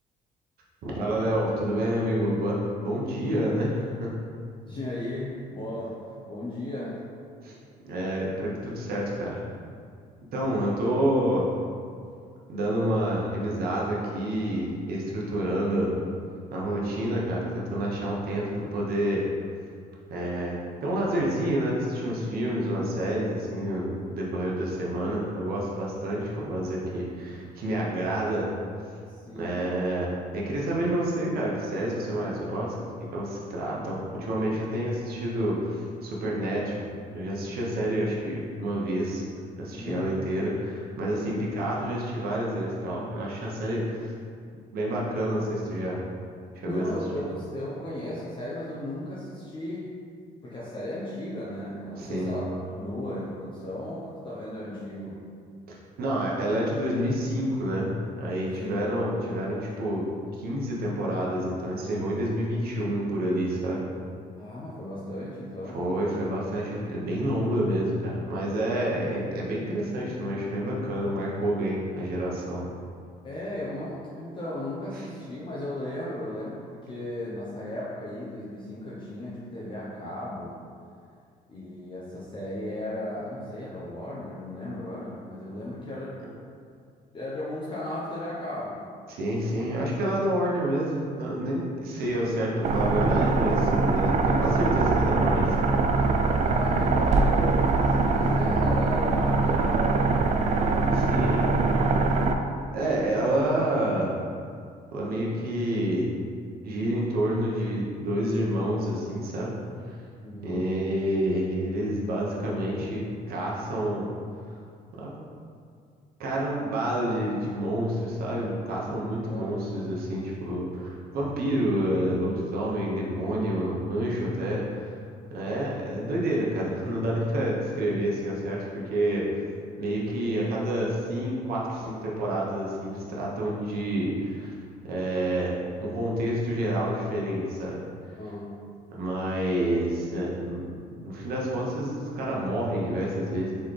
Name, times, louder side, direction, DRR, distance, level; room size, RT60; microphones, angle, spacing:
voice 1, 0.8-4.1 7.4-7.5 7.8-9.4 10.3-11.5 12.5-15.9 16.5-19.3 20.1-28.5 29.4-32.8 33.1-36.8 37.1-39.2 39.6-44.1 44.7-46.0 46.5-46.9 52.0-52.4 55.7-60.1 60.4-63.8 65.7-72.6 75.0-75.1 89.1-95.7 100.9-101.6 102.7-104.2 104.9-106.1 106.6-109.5 110.4-114.1 115.0-115.1 116.2-124.9 125.3-129.3 129.8-134.5 134.8-137.8 138.9-140.6 141.0-143.6, right 1 dB, 65° right, -4 dB, 1.0 m, -28 dB
voice 2, 4.7-6.0 6.3-7.0 29.1-29.6 39.7-40.2 46.6-49.9 50.4-52.4 52.8-55.2 58.6-58.8 64.4-65.8 73.2-80.6 81.5-86.2 87.1-88.8 89.3-89.5 96.4-100.5 100.7-101.5 110.2-110.6 119.3-119.6 138.2-138.6, left 1 dB, 30° left, -7 dB, 0.8 m, -36 dB
sound 1, 92.6-102.3, right 3 dB, 45° right, 0.4 m, -23 dB
4.1 x 3.7 x 3.3 m, 2.3 s
cardioid pair, 110°, 17 cm